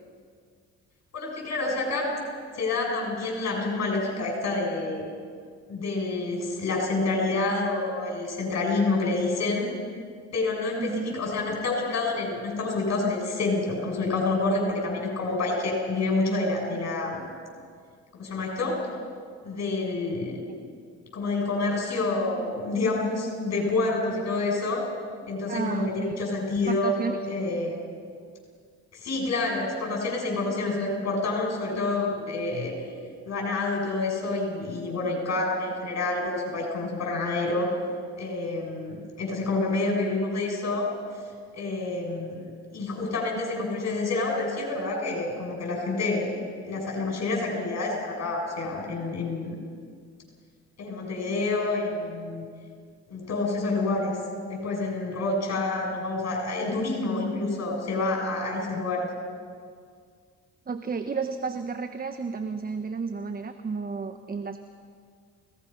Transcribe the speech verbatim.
Bueno, es que claro, o sea, acá se da también la misma lógica esta de, de la centralidad o el centralismo que le dicen, pero no específico, o sea, no, está ubicado en el, no estamos ubicados en el centro, estamos ubicados en los bordes porque también es como un país que vive mucho de la, de la ¿cómo se llama esto? Del, como del comercio, digamos, de puertos y todo eso, entonces ah, como que tiene mucho sentido. Eh, sí, claro, exportaciones e importaciones, exportamos sobre todo eh, ganado y todo eso, y, y bueno, y carne en general, porque es un país como súper ganadero, eh, entonces como que medio que vivimos de eso, eh, y justamente se construye desde ese lado, pero sí es verdad que como que la gente, la, la mayoría de las actividades están acá, o sea, en, en, en Montevideo, en, en todos esos lugares, después en Rocha, nos vamos a, a- el turismo incluso se va a, a esos lugares. Ok, y los espacios de recreación también se ven de la misma manera como en las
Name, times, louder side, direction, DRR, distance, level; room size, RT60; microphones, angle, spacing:
voice 1, 1.1-2.1 2.5-5.1 5.7-9.7 10.3-17.3 18.1-18.8 19.4-20.4 21.1-24.8 25.3-26.9 27.3-27.8 28.9-32.7 33.3-37.7 38.2-40.9 41.5-42.5 42.7-46.3 46.6-49.6 50.8-52.5 53.1-54.2 54.5-59.1, left 3 dB, 60° left, -1 dB, 7.1 m, -28 dB
voice 2, 10.8-11.2 25.5-26.2 26.7-27.2 60.7-64.6, right 5 dB, 30° right, 9 dB, 1.1 m, -32 dB
29.5 x 18.5 x 5.9 m, 2.1 s
cardioid pair, 90°, 30 cm